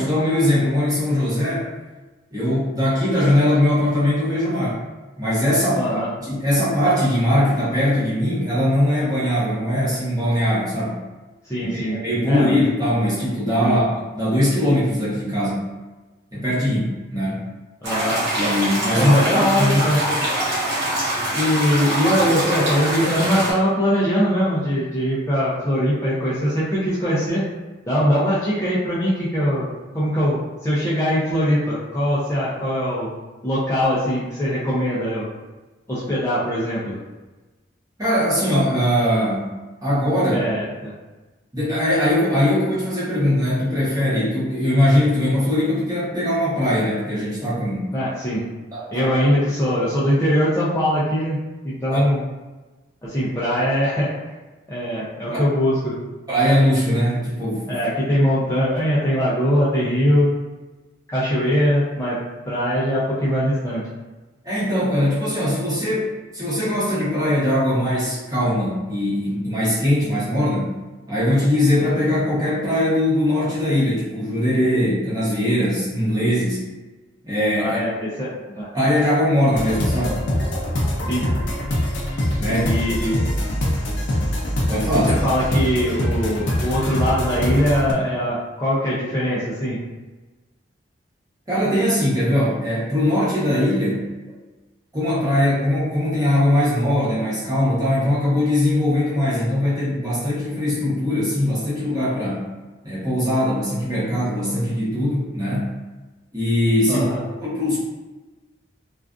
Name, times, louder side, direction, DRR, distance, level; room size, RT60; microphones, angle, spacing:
voice 1, 0.0-1.7 2.3-4.8 5.2-6.0 6.3-10.9 11.7-15.7 16.3-17.4 18.4-20.2 38.0-40.5 41.5-47.9 48.7-49.1 51.9-52.0 56.3-57.7 64.4-66.1 66.3-70.8 71.1-76.6 77.3-77.8 78.7-80.2 82.4-82.6 84.7-85.1 91.5-94.1 94.9-102.5 102.8-105.7 106.3-107.0 107.4-107.8, left 1 dB, 20° right, -9 dB, 0.9 m, -21 dB
voice 2, 5.7-6.1 11.4-12.0 12.3-12.6 13.6-13.8 17.8-18.2 19.0-20.0 21.3-27.5 27.9-29.7 29.9-33.1 33.4-35.3 35.9-37.0 40.3-40.9 47.9-48.4 48.9-51.4 51.6-52.2 53.0-54.1 54.7-55.9 57.7-60.3 61.1-62.2 62.5-63.8 77.6-78.7 81.1-81.3 82.4-83.2 85.1-89.8 106.9-107.2, equal, 15° left, -10 dB, 0.4 m, -21 dB
sound 1, 17.8-23.5, right 1 dB, 85° right, 1.1 m, -23 dB
sound 2, 79.5-87.9, left 1 dB, 80° left, 0.5 m, -24 dB
2.4 x 2.4 x 2.4 m, 1.2 s
head